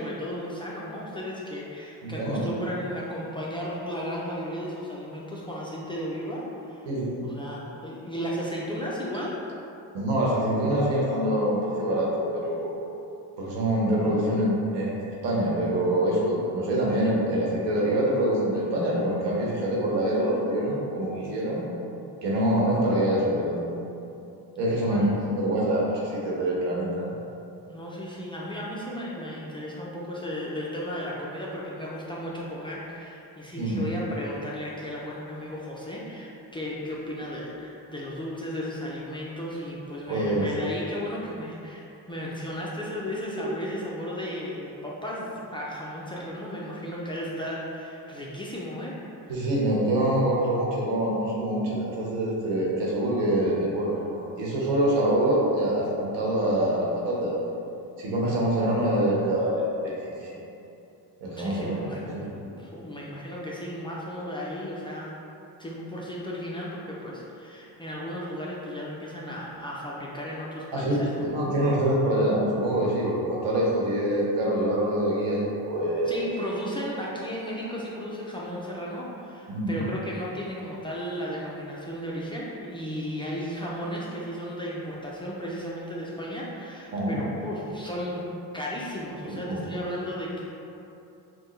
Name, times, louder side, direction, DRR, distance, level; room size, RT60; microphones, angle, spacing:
voice 1, 0.0-6.9 7.2-9.4 24.7-25.2 27.7-49.5 61.4-65.2 65.6-71.3 76.1-88.2 88.5-90.4, equal, 15° left, -6 dB, 0.4 m, -35 dB
voice 2, 2.0-2.4 6.9-7.3 9.9-12.7 13.4-21.6 22.2-23.6 24.6-25.1 25.4-27.1 33.6-33.9 40.1-40.5 43.4-43.5 49.3-57.3 58.0-60.3 61.2-61.8 62.1-62.2 70.7-76.3 79.5-79.8 86.9-87.2 89.2-89.6, right 1 dB, 80° right, -4 dB, 1.2 m, -25 dB
6.3 x 2.2 x 3.1 m, 2.8 s
cardioid pair, 135°, 41 cm